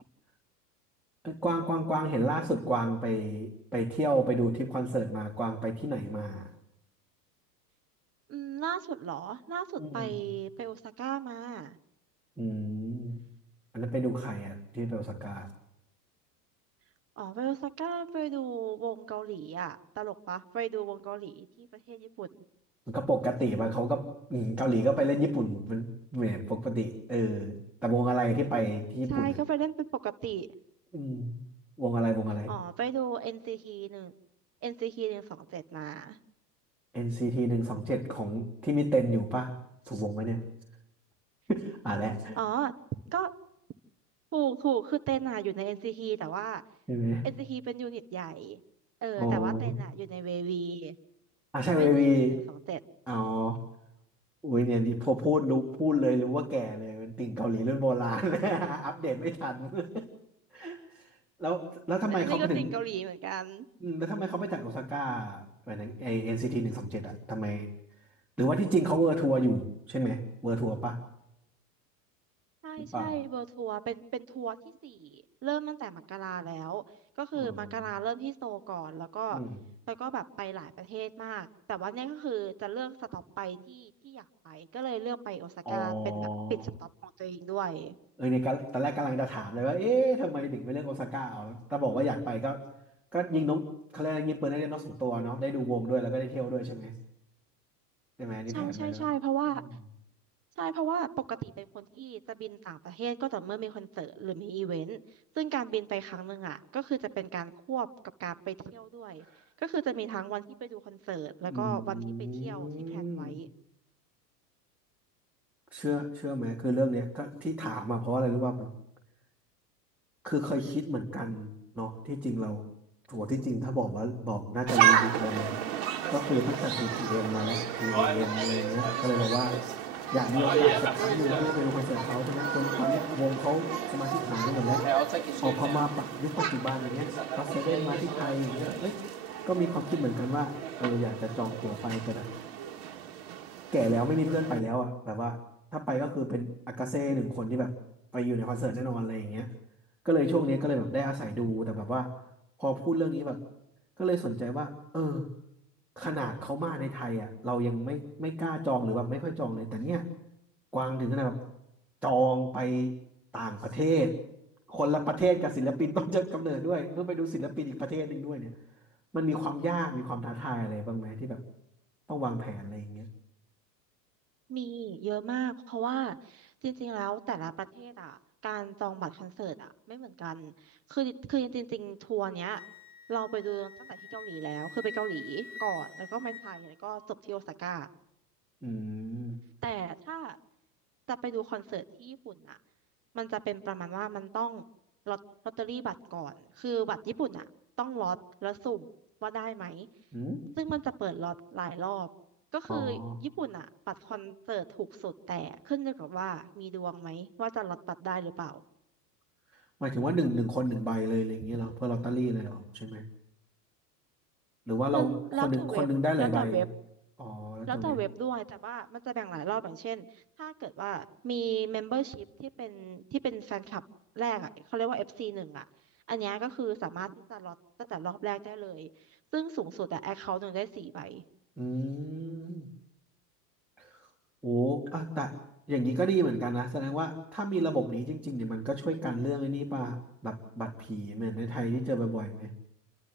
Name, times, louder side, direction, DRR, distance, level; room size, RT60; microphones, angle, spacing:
voice 1, 1.2-6.5 9.8-10.1 12.4-13.2 13.7-15.5 22.9-29.4 30.9-31.4 31.8-32.5 36.9-39.6 39.8-40.5 41.5-42.4 46.9-47.3 49.2-49.8 51.5-52.5 53.1-53.6 54.4-60.1 60.5-61.1 61.4-62.7 63.8-67.7 68.4-71.0 72.8-73.2 77.4-77.7 79.3-79.6 85.6-86.6 88.2-92.7 93.1-93.7 93.9-96.9 98.2-99.1 109.3-109.4 111.5-113.4 115.7-118.7 120.2-122.6 123.1-129.6 130.1-134.8 135.4-139.0 139.5-142.3 143.7-145.4 145.7-147.8 148.1-149.5 150.0-152.1 152.6-153.4 154.0-155.3 156.0-160.1 160.7-161.4 162.0-163.0 163.3-164.2 164.7-168.5 169.1-171.4 172.1-173.1 188.6-189.4 200.1-200.5 202.7-203.2 209.8-213.0 214.7-216.6 217.2-218.0 231.6-232.7 233.8-234.0 234.4-235.4 235.7-242.5, right 1 dB, 5° right, -4 dB, 3.2 m, -30 dB
voice 2, 8.3-11.8 17.2-22.3 29.1-30.5 32.5-34.1 34.6-36.2 42.4-42.7 43.1-43.3 44.3-46.6 47.2-48.6 49.0-50.9 51.7-52.1 52.7-52.8 62.1-63.6 72.6-74.6 74.8-76.8 77.2-79.4 79.9-86.3 86.6-87.9 98.5-99.6 100.6-105.0 105.3-107.9 108.2-109.2 109.6-113.5 174.5-182.6 183.1-187.9 189.6-190.4 191.1-192.6 193.1-194.6 195.1-195.2 195.6-197.4 197.8-198.9 199.2-199.9 200.6-202.1 202.5-208.6 214.9-215.9 216.2-216.6 217.7-220.1 220.4-223.8 224.2-225.6 226.1-227.5 227.9-228.9 229.3-231.2, right 10 dB, 30° right, 11 dB, 1.5 m, -35 dB
sound 1, 124.7-144.6, right 11 dB, 50° right, 2.2 m, -31 dB
Wind instrument woodwind instrument, 182.5-187.1, left 6 dB, 25° left, 5.2 m, -45 dB
29.5 x 13.0 x 8.0 m, 0.81 s
hypercardioid pair, 105°, 49 cm